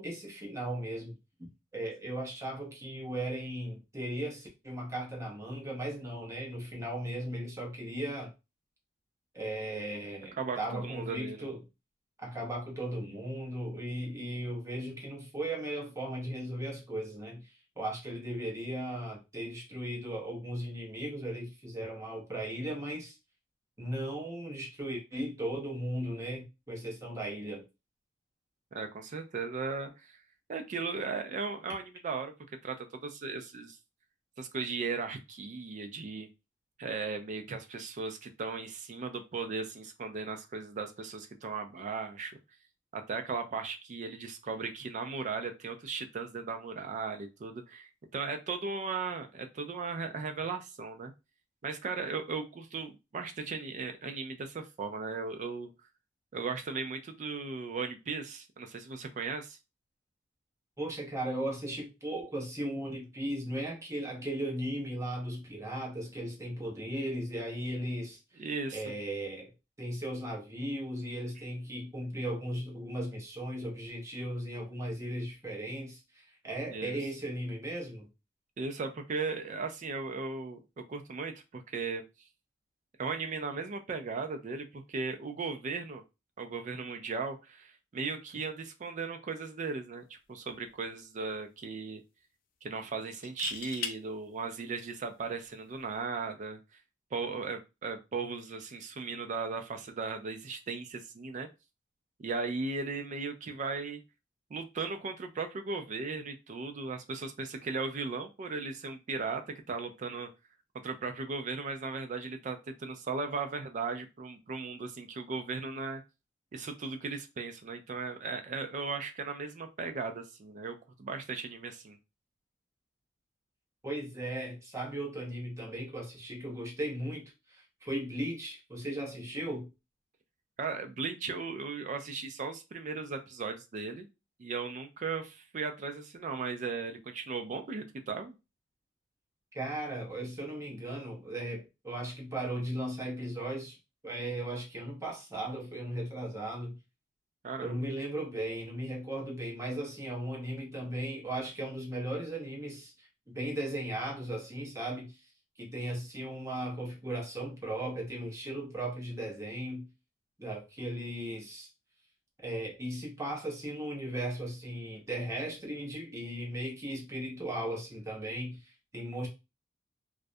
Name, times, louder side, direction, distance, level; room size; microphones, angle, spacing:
voice 1, 0.0-8.3 9.3-11.6 12.2-23.1 23.8-27.6 60.8-68.2 68.7-69.5 69.8-78.1 123.8-129.7 139.5-143.8 144.0-146.8 147.6-155.2 155.6-159.9 160.4-161.7 162.4-169.3, right 1 dB, 15° right, 0.7 m, -37 dB
voice 2, 10.4-11.5 28.7-30.2 30.5-32.3 32.6-33.8 34.4-36.3 36.8-42.4 42.9-51.1 51.6-55.7 56.3-59.6 68.4-69.0 76.7-77.0 78.6-82.0 83.0-86.0 86.4-92.0 92.6-96.8 97.1-101.5 102.2-104.0 104.5-110.3 110.8-116.0 116.5-122.0 130.6-134.1 134.4-138.3 147.4-147.8, right 4 dB, 40° right, 0.3 m, -37 dB
sound 1, 90.3-90.5 90.9-91.0 93.1-94.0 95.8-96.0, left 6 dB, 50° left, 0.4 m, -38 dB
2.3 x 2.1 x 2.6 m
head